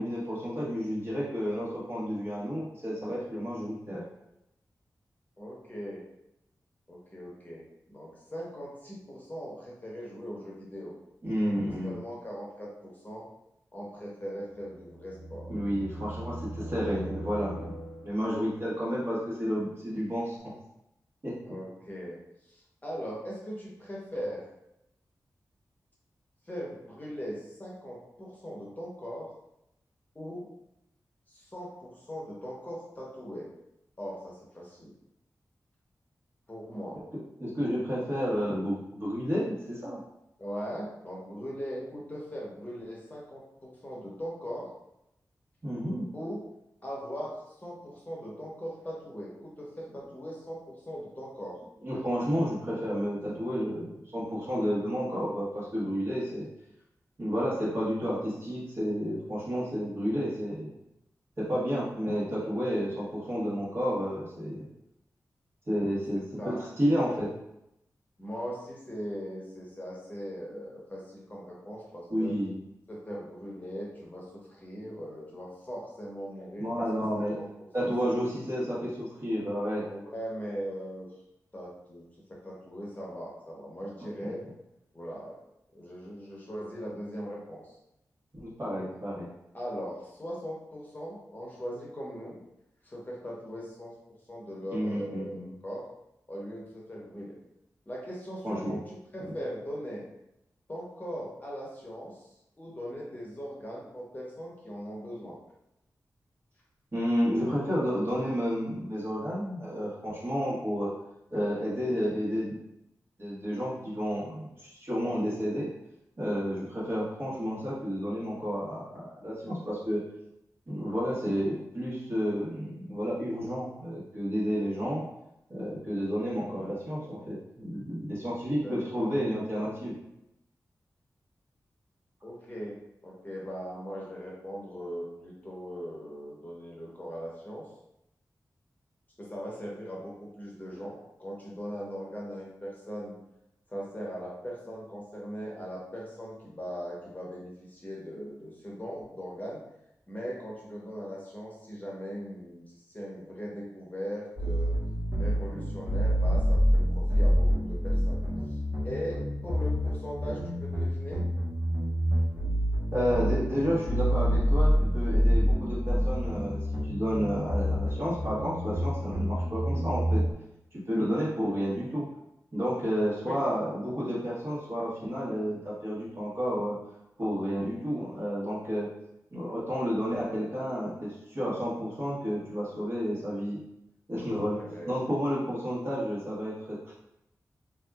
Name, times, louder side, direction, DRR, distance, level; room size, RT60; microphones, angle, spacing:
voice 1, 0.0-4.0 11.2-12.0 15.5-17.8 18.0-20.4 21.2-21.3 37.4-40.0 45.6-46.1 51.8-56.5 57.2-60.7 61.4-64.7 65.7-67.3 72.1-72.6 76.6-77.4 77.7-79.8 88.3-89.3 94.7-95.5 98.4-98.8 99.2-99.3 106.9-110.9 111.3-112.6 113.2-115.7 116.2-120.0 120.7-125.0 125.5-130.0 162.9-170.2 170.7-172.0 172.5-176.8 177.2-178.9 179.3-183.6 184.1-184.6 184.9-186.9, equal, 40° right, -7 dB, 1.3 m, -31 dB
voice 2, 5.4-6.0 6.9-10.9 11.8-13.2 13.7-15.5 21.4-22.2 22.4-24.4 26.5-29.3 30.1-30.5 31.3-33.5 34.0-34.9 36.5-36.9 40.4-44.7 46.1-46.4 46.8-51.6 66.4-66.6 68.2-72.3 72.9-76.6 77.1-77.4 77.8-78.5 79.9-81.1 81.5-82.0 82.3-84.4 84.9-85.4 85.7-87.8 89.5-92.4 92.8-93.9 94.3-95.8 96.3-97.3 97.9-100.0 100.7-105.4 128.4-129.1 132.2-132.8 133.0-137.7 139.2-143.1 143.7-149.6 150.1-154.7 155.2-158.6 158.8-161.3 173.2-173.4 184.5-184.9, equal, 25° left, -5 dB, 0.9 m, -40 dB
sound 1, 14.5-18.4, right 1 dB, 90° right, 1.0 m, -41 dB
sound 2, 154.4-170.3, equal, 60° right, 1.1 m, -27 dB
3.6 x 2.7 x 2.3 m, 0.85 s
wide cardioid pair, 70°, 7 cm